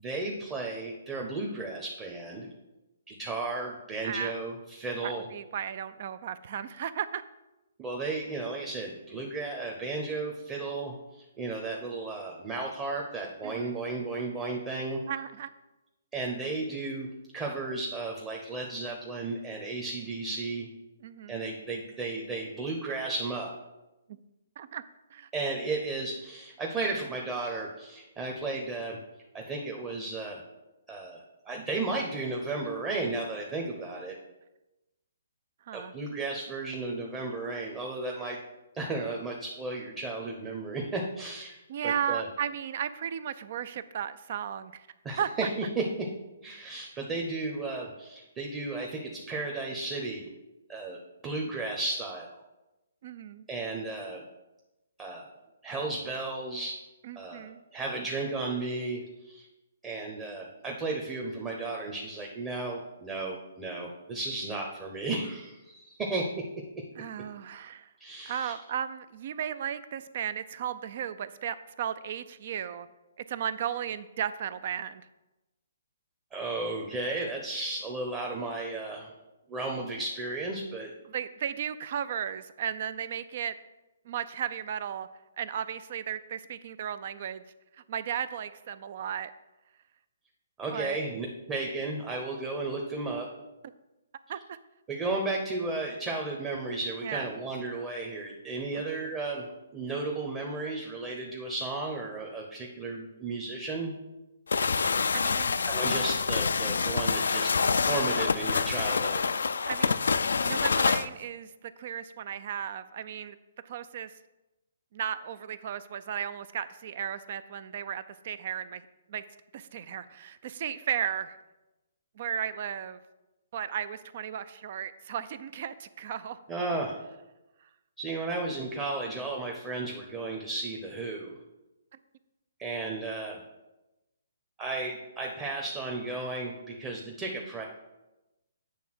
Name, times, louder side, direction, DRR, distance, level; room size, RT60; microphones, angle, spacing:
voice 1, 0.0-2.5 3.1-5.3 7.8-15.0 16.1-20.7 21.3-23.5 25.3-29.0 29.3-30.4 30.9-34.2 35.7-38.4 38.7-42.3 45.0-46.1 46.4-50.3 50.7-51.0 51.2-52.3 53.5-54.2 55.0-55.3 55.6-56.8 57.2-59.5 59.8-66.4 68.0-68.5 76.3-79.1 79.5-80.9 90.6-93.3 94.9-103.9 105.7-107.5 107.8-109.3 126.5-127.0 128.0-131.3 132.6-133.4 134.6-137.7, right 3 dB, 20° right, -1 dB, 0.9 m, -34 dB
voice 2, 5.0-7.2 13.4-13.8 15.1-15.5 21.0-21.4 24.1-24.2 24.6-24.8 25.1-25.3 35.7-35.9 41.7-44.9 45.2-45.3 53.0-53.5 57.0-57.6 67.0-67.9 68.3-72.9 73.3-75.0 81.1-83.6 84.0-85.1 85.4-87.4 87.7-89.3 90.7-91.0 94.3-94.6 97.0-97.3 105.1-105.6 109.7-110.0 110.4-111.5 111.8-113.4 113.6-114.1 114.9-119.2 119.5-121.4 122.2-123.0 123.5-126.4, right 9 dB, 50° right, 14 dB, 0.4 m, -35 dB
sound 1, 104.5-111.1, left 5 dB, 75° left, 0.3 m, -26 dB
8.3 x 3.5 x 6.2 m, 1.0 s
hypercardioid pair, 140°, 0 cm